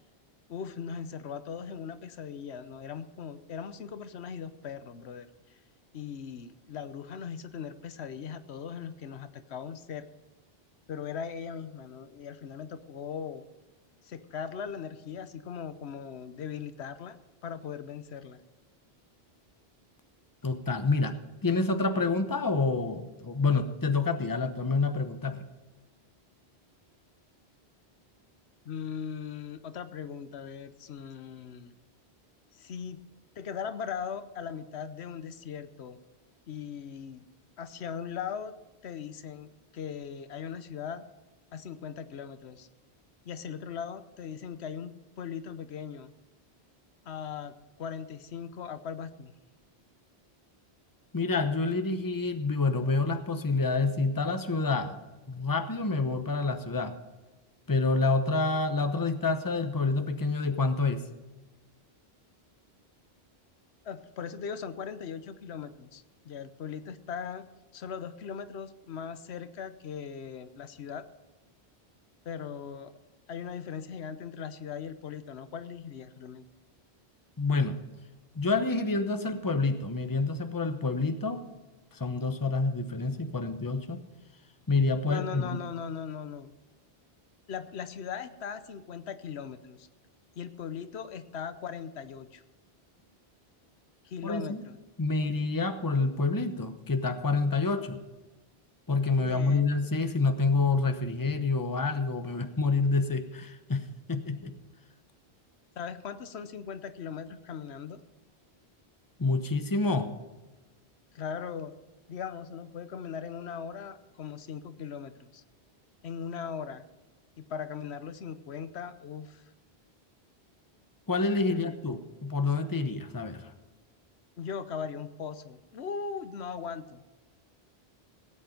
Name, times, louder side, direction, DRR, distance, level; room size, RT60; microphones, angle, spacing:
voice 1, 0.5-5.6 5.9-10.1 10.9-13.5 14.0-18.4 28.6-31.7 32.5-33.0 33.4-36.0 36.5-37.2 37.6-38.5 38.8-41.1 41.5-42.7 43.3-46.1 47.0-49.3 63.8-67.4 67.7-71.0 72.2-72.9 73.3-76.4 85.1-86.5 87.5-89.9 90.4-92.4 94.0-94.8 99.2-99.7 105.8-108.0 111.1-111.7 112.1-115.4 116.0-116.8 117.4-119.5 121.5-121.7 124.4-127.0, left 7 dB, 90° left, 12 dB, 1.1 m, -39 dB
voice 2, 20.4-25.5 51.1-55.0 55.3-56.9 57.7-61.0 77.4-77.8 78.3-81.4 81.9-84.0 84.7-85.6 94.2-94.6 95.0-98.0 98.9-104.5 109.2-110.1 121.1-123.5, left 3 dB, 20° left, 8 dB, 0.9 m, -28 dB
17.5 x 8.7 x 5.2 m, 1.1 s
omnidirectional pair, 1.1 m